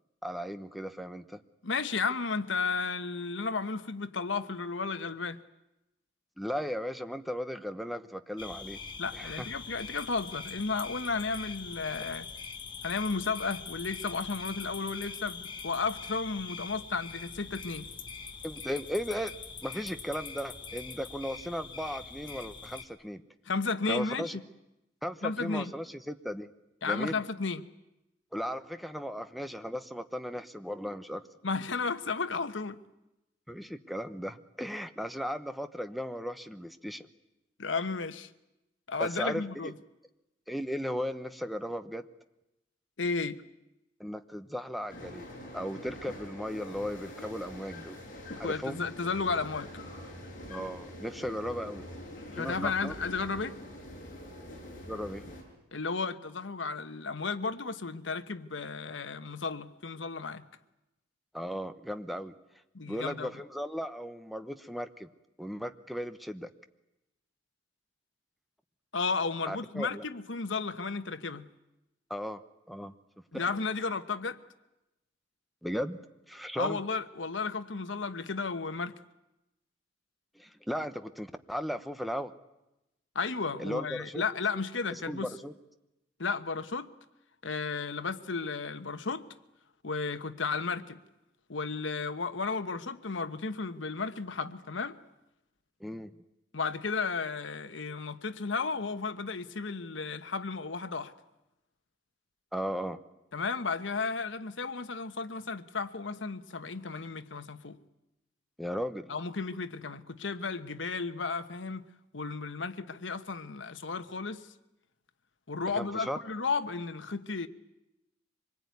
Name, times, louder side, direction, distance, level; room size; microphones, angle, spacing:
voice 1, 0.2-1.4 6.4-8.8 9.1-9.5 18.4-19.4 19.6-23.2 23.9-24.4 25.0-26.5 26.8-27.2 28.3-31.3 33.5-37.1 39.0-39.7 40.5-42.0 44.0-45.3 45.5-48.0 48.4-48.8 50.5-51.8 52.3-52.9 54.8-55.3 61.3-62.3 62.9-65.1 65.4-66.5 69.5-70.0 72.1-72.9 73.3-73.5 75.6-76.0 76.3-76.8 80.3-82.3 83.6-84.2 84.9-85.5 95.8-96.1 102.5-103.0 108.6-109.1 115.7-116.2, equal, ahead, 0.9 m, -36 dB
voice 2, 1.6-5.4 9.0-12.3 12.8-17.9 23.5-24.3 25.2-25.7 26.8-27.7 31.4-32.8 37.6-38.3 38.9-39.7 43.0-43.4 48.3-49.7 52.4-53.6 55.7-60.4 62.7-63.3 68.9-71.5 73.3-74.4 76.6-78.9 83.1-85.3 86.2-86.9 87.4-89.2 89.8-91.0 91.5-95.0 96.5-101.1 103.3-107.8 109.1-111.8 112.1-114.5 115.5-117.5, left 4 dB, 80° left, 1.1 m, -33 dB
sound 1, 8.4-22.9, left 5 dB, 25° left, 1.3 m, -43 dB
sound 2, 44.9-55.4, left 1 dB, 45° left, 6.5 m, -45 dB
25.0 x 20.5 x 9.5 m
head